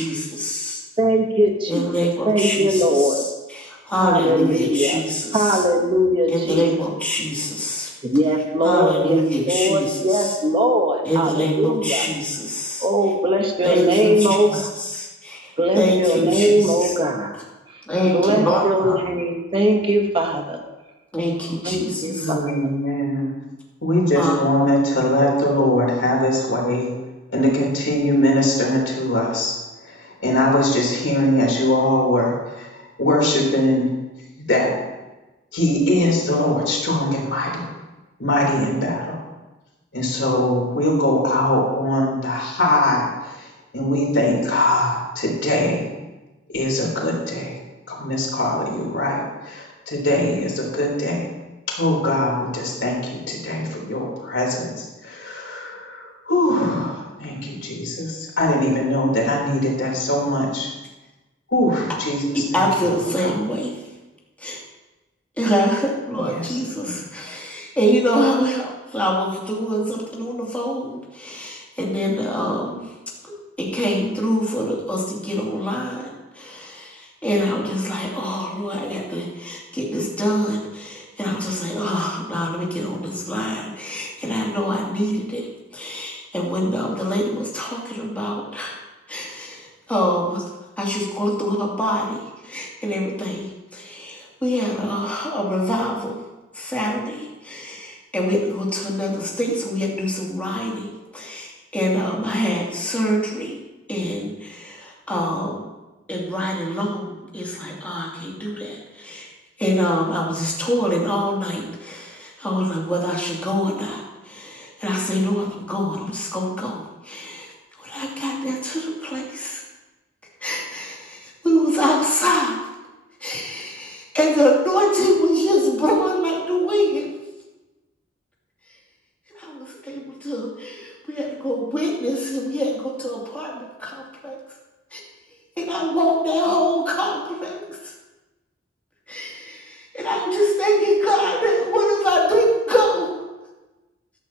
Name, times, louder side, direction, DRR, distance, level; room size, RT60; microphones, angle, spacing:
voice 1, 0.0-0.8 1.7-3.1 3.5-5.6 6.3-7.9 8.6-10.3 11.0-12.8 13.6-15.4 15.7-16.9 17.9-19.0 21.1-22.3 24.1-24.4 62.5-63.7 64.4-64.6 65.4-72.8 73.6-76.9 77.2-85.5 85.7-88.7 89.1-90.4 90.8-92.2 92.4-93.5 93.7-96.2 96.6-101.5 101.7-103.6 103.9-105.6 106.1-109.3 109.6-114.0 114.3-117.5 117.8-119.6 120.4-121.2 121.4-122.6 123.2-127.1 129.4-134.4 134.9-135.0 135.6-137.8 139.1-143.1, equal, 10° left, -5 dB, 2.7 m, -24 dB
voice 2, 1.0-3.2 3.9-5.0 5.3-6.6 8.0-9.2 9.5-12.1 12.8-14.7 15.6-17.3 18.1-20.6 21.6-22.5, equal, 30° right, 3 dB, 1.2 m, -20 dB
voice 3, 22.2-23.3 23.8-26.9 27.3-29.5 30.2-32.7 33.0-33.9 34.5-34.7 35.5-37.7 38.2-39.2 39.9-43.1 43.7-45.9 46.5-47.6 47.9-51.3 51.8-60.7 61.5-62.6 63.2-63.5 66.2-67.0, left 1 dB, 80° left, -1 dB, 3.7 m, -21 dB
13.5 x 13.5 x 2.9 m, 1.1 s
head